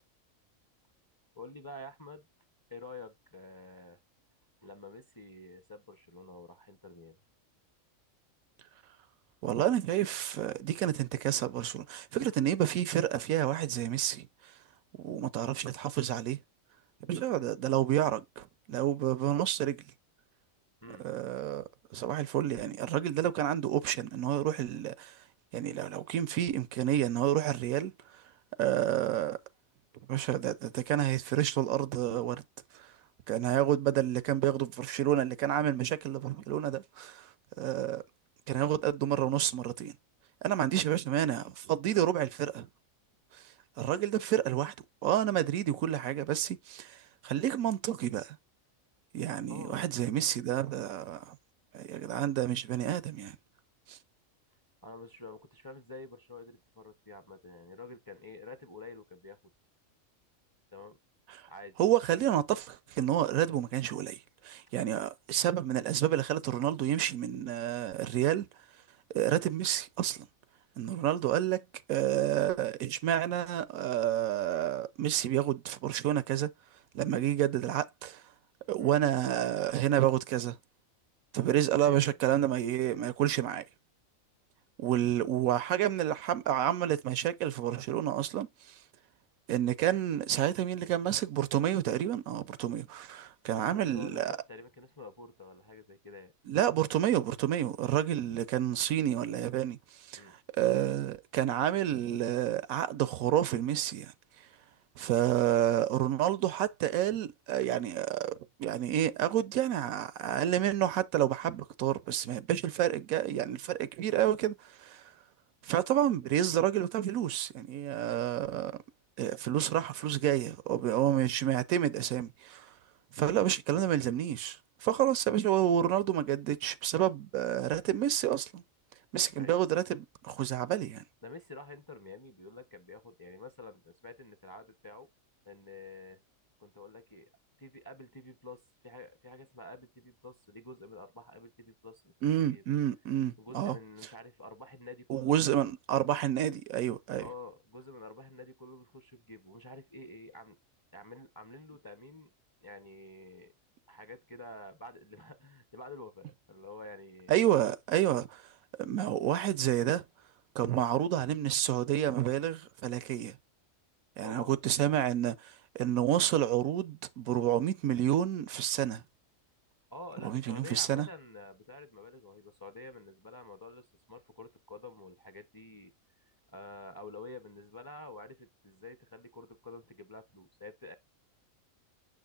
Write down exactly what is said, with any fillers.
قول لي بقى يا احمد، ايه رايك آه، لما ميسي ساب برشلونه وراح انتر ميامي؟ والله انا شايف دي كانت انتكاسة لبرشلونة. فكرة ان يبقى في فرقة فيها واحد زي ميسي وما تعرفش تحافظ عليه. يا باشا ده, ده لو بيعرج، لو ب- بنص رجل. امم أه صباح الفل، يعني الراجل ده لو كان عنده اوبشن ان هو يروح ال... يعني لو لو كان في امكانية ان هو يروح الريال. أه يا باشا ده, ده, ده كان هيتفرش له الارض ورد. كان هياخد بدل اللي كان بياخده في برشلونة، اللي كان عامل مشاكل لبرشلونة ده. آه كان هياخد قده مرة ونص، مرتين. انا ما عنديش يا باشا مانع، فضي لي ربع الفرقة. الراجل ده في فرقة لوحده. اه انا مدريدي وكل حاجة، بس خليك منطقي بقى. يعني اه واحد زي ميسي ده, ده يا جدعان ده مش بني آدم يعني. انا مش ما كنتش فاهم ازاي برشلونه قدرت تفرط فيه عامه، يعني الراجل كان ايه راتب قليل وكان بياخد تمام عادي. هو خلينا نتفق ان هو راتبه ما كانش قليل. يعني سبب من الاسباب اللي خلت رونالدو يمشي من آه، الريال آه، راتب ميسي اصلا. ان رونالدو قال لك آه، اشمعنى آه، ميسي بياخد في برشلونة كذا لما جه يجدد العقد، وانا هنا باخد كذا. فبيريز قال لا يا باشا، الكلام ده ما ي- ما ياكلش معايا. وال... وحاجه من اللي حم... عملت مشاكل في برشلونه اصلا، ان كان ساعتها مين اللي كان ماسك؟ بورتوميو تقريبا. اه بورتوميو كان اه اللي هو عامل. لا تقريبا كان اسمه لابورتا ولا حاجه زي كده يعني. لا بورتوميو بورتوميو الراجل اللي كان صيني ولا ياباني. امم آه كان عامل آه عقد خرافي لميسي يعني. فرونالدو حتى قال آه، يعني آه، يعني ايه اخد يعني اقل منه حتى لو بحب كتار، بس ما يبقاش الفرق الجا يعني الفرق كبير قوي كده. فطبعا بريز راجل بتاع فلوس يعني آه، آه، فلوس رايحه فلوس جايه، هو بي- هو مش معتمد اسامي. فلا يا باشا الكلام ده ما يلزمنيش، فخلاص يا باشا. ورونالدو ما جددش بسبب آه، راتب ميسي اصلا. ميسي كان بياخد راتب خزعبلي يعني. ده ميسي راح انتر ميامي بيقول لك كان بياخد، يعني مثلا سمعت ان في العقد بتاعه ان كنت اقول لك ايه، تي في ابل تي في بلس، في حاجه في حاجه اسمها ابل تي في بلس، دي جزء من ارباح ابل تي في بلس امم بتخش، امم امم جزء اه من مش عارف ارباح النادي كله. وجزء من ارباح النادي، ايوه ايوه. اه جزء من ارباح النادي كله بتخش في جيبه ومش عارف ايه ايه عم عاملين عاملين له تامين يعني، حاجات كده بعد اللي بعد الوفاه اللي هو يعني. ايوه ايوه. ما هو واحد زي ده كان معروض عليه من السعوديه مبالغ فلكيه. يعني انا اه كنت سامع ان ان وصل عروض ب اربعمائة مليون في السنه. اه لا اربعمائة مليون في السعوديه السنه. عامه بتعرض مبالغ رهيبه، السعوديه بالنسبه لها موضوع الاستثمار في كره القدم والحاجات دي آه، اولويه بالنسبه لها، وعرفت ازاي تخلي كره القدم تجيب لها فلوس. هي بت-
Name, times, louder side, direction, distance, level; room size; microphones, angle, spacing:
voice 1, 1.3-2.3 2.7-4.0 4.6-7.2 20.8-21.1 49.5-49.8 54.8-59.4 60.7-61.0 61.5-61.8 78.8-79.0 81.8-82.2 93.5-96.3 100.2-100.3 118.0-118.2 129.3-129.6 131.2-135.1 135.5-136.2 136.6-137.3 137.6-142.6 143.4-145.4 147.2-150.6 150.9-152.3 152.6-153.5 153.9-157.3 164.2-164.5 169.9-175.9 176.5-180.9, left 2 dB, 20° left, 0.6 m, -48 dB
voice 2, 9.4-14.3 15.0-16.4 17.0-19.8 21.0-21.6 21.9-25.1 25.5-27.9 28.6-29.4 30.1-32.4 32.7-32.9 33.3-37.3 37.6-38.0 38.5-39.9 40.4-42.7 43.8-44.7 45.0-47.0 47.2-48.4 49.1-51.4 51.7-53.4 53.9-54.0 61.8-64.2 64.4-68.5 69.1-70.3 70.8-71.6 71.9-76.5 76.9-78.2 78.7-80.6 81.3-83.6 84.8-88.5 89.5-94.3 96.5-99.8 100.1-100.2 100.6-104.1 105.0-115.0 115.6-118.7 119.2-122.7 123.1-128.6 129.1-131.0 142.2-143.8 145.1-147.2 157.3-158.4 158.8-160.0 160.5-163.4 164.2-169.0 170.2-171.1, right 12 dB, 85° right, 1.1 m, -29 dB
6.4 x 6.1 x 2.4 m
omnidirectional pair, 1.4 m